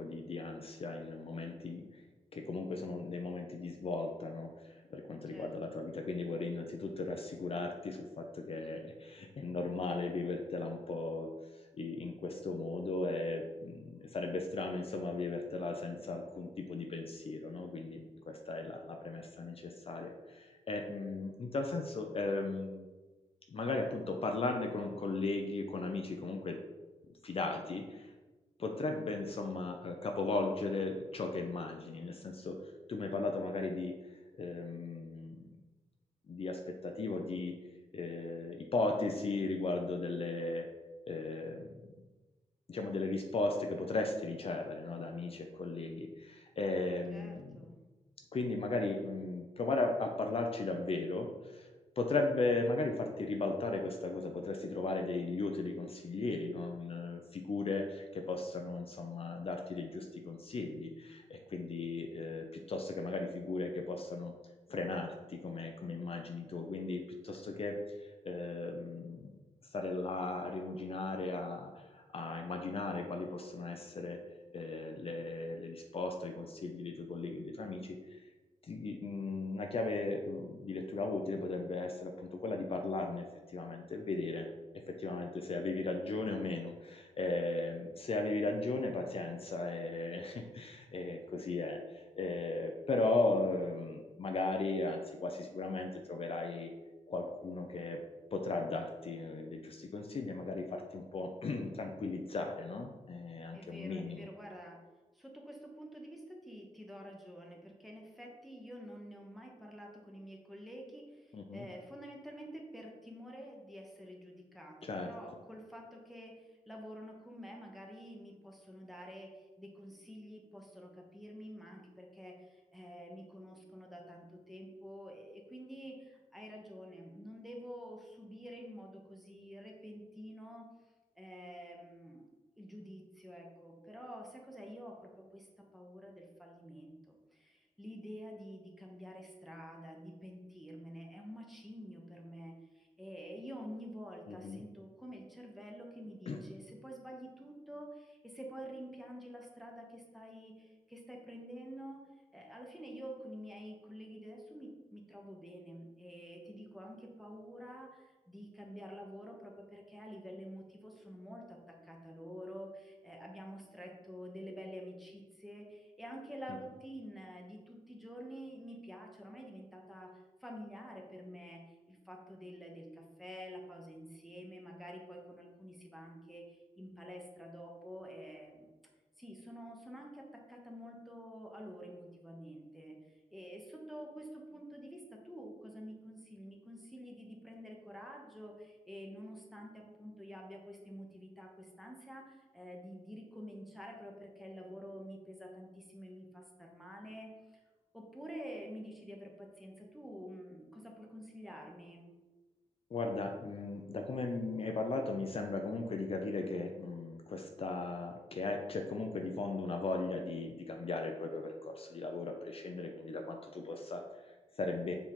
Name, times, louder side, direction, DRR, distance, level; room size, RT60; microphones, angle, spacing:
voice 1, 0.0-2.0 2.3-11.3 11.7-22.9 23.5-26.6 27.2-28.1 28.6-32.6 32.9-35.6 36.3-37.6 37.9-40.7 41.1-41.7 42.7-47.6 48.3-51.7 52.0-64.3 64.7-69.4 69.7-74.2 74.5-78.2 78.6-84.5 84.7-96.7 97.1-98.0 98.3-104.3 111.3-111.7 114.8-115.1 144.3-144.6 146.3-146.4 202.9-214.9, left 3 dB, 50° left, 3 dB, 0.6 m, -37 dB
voice 2, 5.3-5.8 47.1-47.8 103.5-104.8 105.1-130.7 131.2-132.3 132.6-135.5 135.7-152.1 152.3-178.7 179.2-197.6 197.9-202.1, equal, ahead, -1 dB, 1.1 m, -49 dB
7.2 x 4.0 x 3.7 m, 1.2 s
wide cardioid pair, 155°, 13 cm